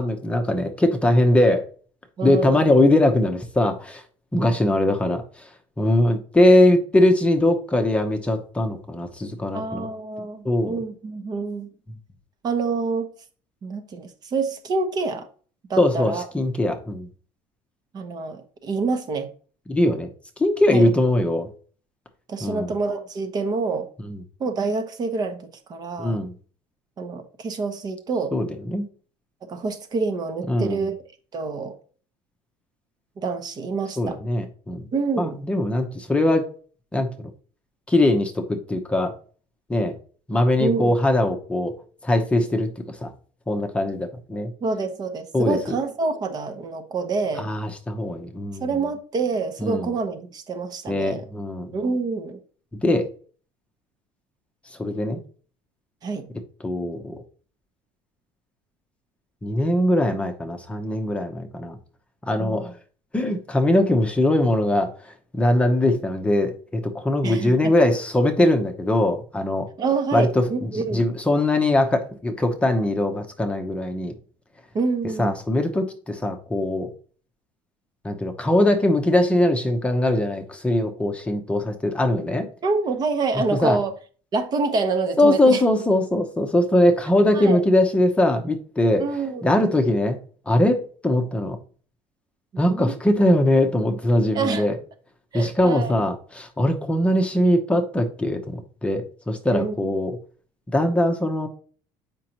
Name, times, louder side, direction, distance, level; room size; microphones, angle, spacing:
voice 1, 0.0-1.7 2.2-4.0 4.3-5.2 5.8-9.9 10.4-10.8 15.8-17.1 19.7-20.1 20.4-21.5 22.4-22.7 24.1-24.2 26.0-26.3 28.3-28.9 30.5-30.9 34.0-34.9 35.2-36.4 36.9-37.3 37.9-39.1 39.7-40.0 40.3-41.7 42.0-43.1 43.5-44.5 45.3-45.6 47.4-48.7 49.6-49.9 50.9-51.7 52.8-53.1 54.8-55.2 56.6-57.2 59.4-61.8 62.3-62.7 63.1-69.7 70.1-74.1 75.2-76.9 78.0-82.5 83.5-83.8 85.2-89.0 89.4-90.2 90.5-91.6 92.6-94.7 95.3-100.2 100.7-101.5, left 1 dB, 10° left, 0.8 m, -21 dB
voice 2, 2.2-2.7 4.4-4.8 9.5-11.7 12.4-13.1 13.6-15.3 15.7-16.3 17.9-19.3 20.7-20.9 22.3-23.9 24.4-26.2 27.0-28.3 29.4-31.0 31.3-31.8 33.2-34.2 34.9-35.4 40.6-40.9 44.6-47.5 48.6-51.3 51.7-52.4 56.0-56.3 62.4-62.7 67.2-67.7 69.8-71.0 74.7-75.4 82.6-83.9 84.3-85.6 87.3-87.6 89.0-89.4 92.5-93.0 94.3-94.7 95.3-95.9 99.5-99.9, right 4 dB, 35° right, 1.0 m, -27 dB
7.4 x 5.2 x 2.9 m
cardioid pair, 130°, 11 cm